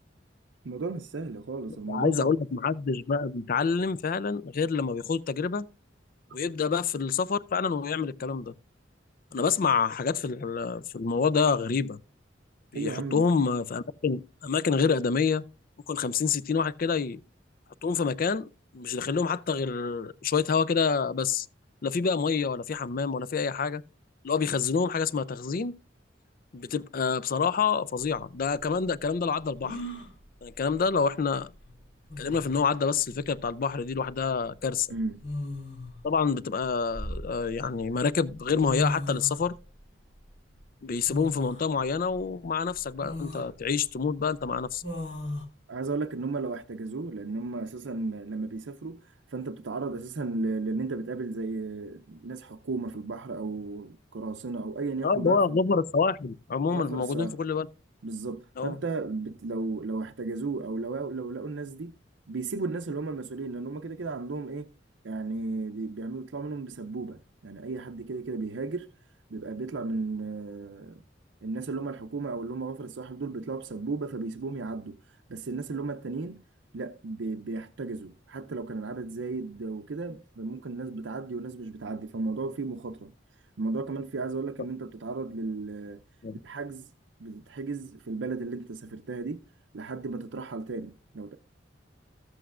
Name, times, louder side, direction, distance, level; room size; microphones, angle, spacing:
voice 1, 0.6-2.3 12.7-13.2 34.9-35.2 45.7-55.6 56.7-57.4 58.0-62.0 62.3-64.7 65.0-68.9 69.3-71.0 71.4-76.4 76.7-83.1 83.6-86.0 86.4-86.9 87.2-89.4 89.7-91.4, right 3 dB, 80° right, 0.6 m, -34 dB
voice 2, 1.9-5.7 6.3-8.5 9.3-12.0 12.7-15.5 15.9-17.2 17.8-18.5 18.7-21.5 21.8-23.8 24.2-25.8 26.5-29.8 30.4-31.5 32.2-34.9 36.0-39.5 40.8-44.8 55.0-57.7 58.6-58.8 86.2-86.4, left 5 dB, 50° left, 0.4 m, -27 dB
sound 1, 29.6-30.1 31.6-31.7 32.1-32.6 33.9-34.1 35.2-36.0 36.6-37.6 38.3-38.4 38.6-39.5 41.1-41.7 42.2-42.3 43.0-43.5 44.8-45.4, left 1 dB, 90° left, 3.5 m, -35 dB
14.0 x 8.0 x 2.4 m
head